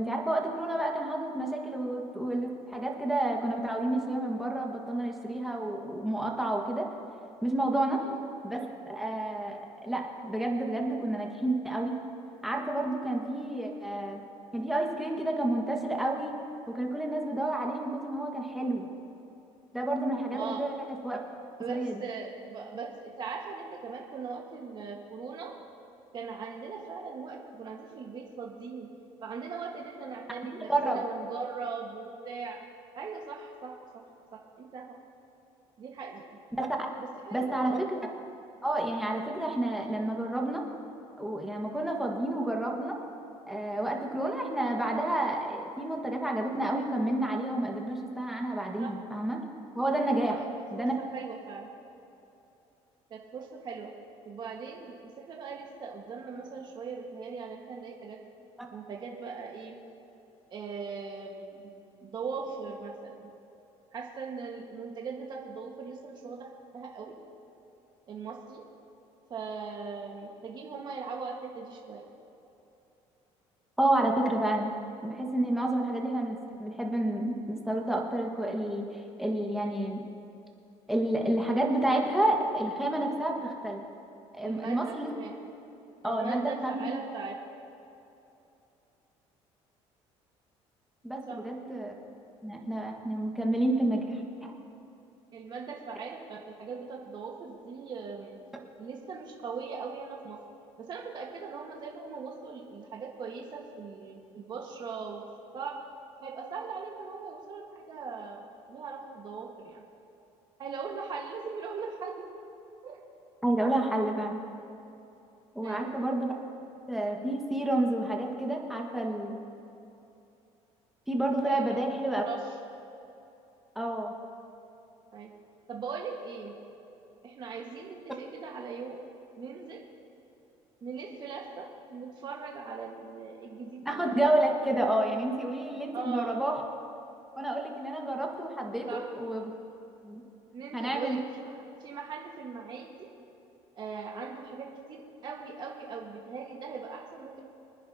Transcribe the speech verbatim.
انت عارفه وقت كورونا بقى كان حاطط مشاكل و- وحاجات كده كنا متعودين نشتريها من بره بطلنا نشتريها و- ومقاطعه وكده. مش موضوعنا. بس آه لا، بجد بجد كنا ناجحين قوي. عارفه برضو كان في آه كان في ايس كريم كده كان منتشر قوي، وكان كل الناس بتدور عليه من كتر ما هو كان حلو. ده برضو من الحاجات اللي اه نجحت في وقت زي بس دي. ب- بس انت عارفه ان احنا كمان كنا وقت الكورونا كان عندنا فعلا وقت كنا قاعدين في البيت فاضيين، فعندنا وقت ان احنا نعتمد نفسنا نجرب. ونجرب وبتاع. ايوه صح صح صح صح، انت صح، دي حقيقة. بس ع- بس بس حلو على اه. فكرة، اه يعني على فكرة احنا لما جربنا، ويعني لما كنا فاضيين وجربنا آه وقت كورونا، احنا بعدها في منتجات عجبتنا قوي وكملنا عليها وما قدرناش نستغنى عنها بعدين، صح فاهمة؟ هو ده النجاح. اه، كانت ده فرصة نجاح. حلوة فعلا، كانت فرصة حلوة. وبعدين بس احنا بقى لسه قدامنا مثلا شوية، بتهيألي يعني احنا نلاقي حاجات، منتجات بقى ايه، آم، ضوافر مثلا. حاسة ان المنتجات بتاعت الضوافر لسه مش واخدة حقها قوي المصري، فمحتاجين هما يلعبوا على الحتة دي شوية. اه على فكرة فعلا بحس ان معظم الحاجات دي احنا بنس- بنحب ن- نستوردها اكتر. الكو- ال... ال... يعني ال... الحاجات بتاعتها الخامة نفسها بتختلف. الم- المادة المصري لسه. كمان، اه المادة المادة الفعالة الخام. بتاعتها. بس صح، بجد احنا احنا إحنا مكملين في النجاح. المادة الفعالة بتاعت الحاجات بتاعت الضوافر دي آم، لسه مش قوية قوي هنا في مصر. بس أنا متأكدة إن هما زي ما هما وصلوا ل- لحاجات كويسة في ال- في البشرة وفي الشعر، هيبقى سهل عليهم إن هما يوصلوا لحاجة ليها علاقة بالضوافر يعني. هيلاقوا لنا حل، لازم يلاقوا لنا حل. هيلاقوا لها حل فعلا. وعارفة أيوه. برضه في سيرومز وحاجات كده، عارفة ال... في برضه طلع بدائل حلوة قوي. رش. اه أيوه. طب بقولك إيه، إحنا عايزين نتفق كده على يوم ننزل نلف لفة نتفرج على ال- الجديد اللي اخد نازل. جولة كده، اه يعني انتي قولي لي اللي انتي اه مجرباه وانا اقول لك ان انا جربته وحبيته صح، ننزل وهنعمل. بقولك في مح... في محل في المعادي، آه عنده حاجات كتير قوي قوي قوي، بيتهيألي ده هيبقى احسن مكان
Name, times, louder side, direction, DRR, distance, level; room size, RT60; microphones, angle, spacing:
voice 1, 0.0-6.9 7.4-8.0 8.4-12.0 12.4-14.2 14.5-16.3 16.7-18.9 19.7-20.7 21.0-21.2 21.7-22.0 30.4-31.0 36.6-36.8 37.3-38.1 38.6-40.6 41.2-43.0 43.5-49.4 49.7-50.4 50.7-50.9 73.8-74.7 75.0-78.9 79.2-80.0 80.9-83.8 84.3-85.1 86.0-86.9 91.0-91.9 92.4-94.2 113.4-114.4 115.5-116.3 116.9-119.4 121.1-122.2 123.7-124.1 133.8-136.5 137.4-139.5 140.0-140.2 140.7-141.2, right 1 dB, ahead, 0 dB, 1.6 m, -30 dB
voice 2, 20.3-20.6 21.6-25.5 26.1-28.9 29.2-32.6 32.9-34.0 34.3-34.9 35.8-36.4 37.0-37.8 48.8-48.9 50.8-50.9 51.1-51.7 53.1-53.9 54.2-58.2 58.7-59.8 60.5-61.7 62.0-63.3 63.9-67.1 68.1-68.6 69.3-72.0 84.4-85.4 86.0-87.4 91.3-91.4 95.3-98.4 98.8-100.4 100.8-105.2 105.5-105.8 106.2-109.8 110.6-112.2 112.8-113.0 115.6-116.0 121.4-122.4 125.1-125.3 125.7-126.5 127.2-129.0 129.4-129.8 130.8-134.2 135.9-136.4 138.8-139.1 140.5-141.5 141.8-143.1 143.7-147.4, right 5 dB, 40° right, -1 dB, 1.6 m, -40 dB
25.0 x 10.0 x 2.9 m, 2.8 s
cardioid pair, 125°, 11 cm